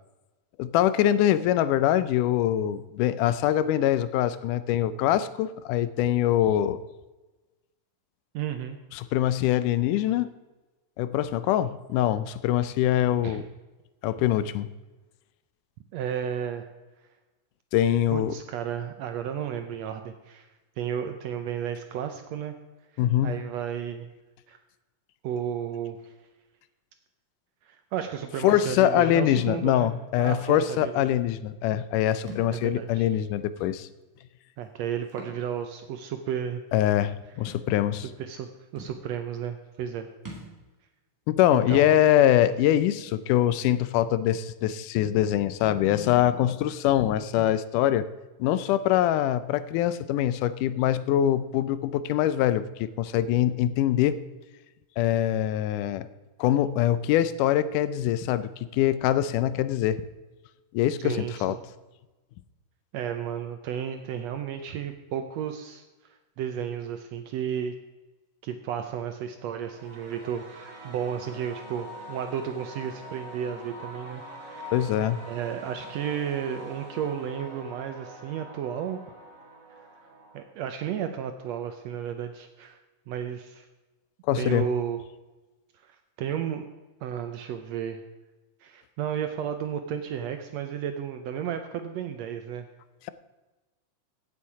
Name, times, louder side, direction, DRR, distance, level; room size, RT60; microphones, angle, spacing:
voice 1, 0.6-6.8 8.9-10.3 11.0-13.4 14.0-14.7 17.7-18.3 23.0-23.4 28.4-33.9 36.7-38.1 41.3-48.1 48.4-54.2 55.0-56.1 56.4-60.0 60.7-61.6 74.7-75.2 84.3-84.7, left 12 dB, 85° left, 14 dB, 2.1 m, -23 dB
voice 2, 8.3-8.8 13.2-13.4 15.9-16.7 18.1-20.5 20.8-22.5 22.9-24.1 24.5-24.6 25.2-26.1 27.7-29.9 30.2-31.1 32.5-33.1 34.6-36.6 38.2-40.1 41.5-41.9 42.2-42.3 61.0-61.6 62.9-65.8 66.4-67.7 68.4-74.8 75.2-79.0 80.3-82.8 83.1-83.7 84.4-85.0 85.9-86.7 87.0-88.0 88.6-92.7, right 8 dB, 75° right, 7 dB, 1.6 m, -33 dB
Thump thud, 32.3-32.5 33.6-33.7 35.0-35.4 35.8-35.9 37.5-37.7 38.4-38.5 38.8-39.0 40.2-40.5, right 2 dB, 5° right, 2.2 m, -41 dB
sound 1, 69.4-80.4, right 1 dB, 25° right, 2.4 m, -44 dB
16.0 x 7.3 x 4.7 m, 1.1 s
omnidirectional pair, 3.6 m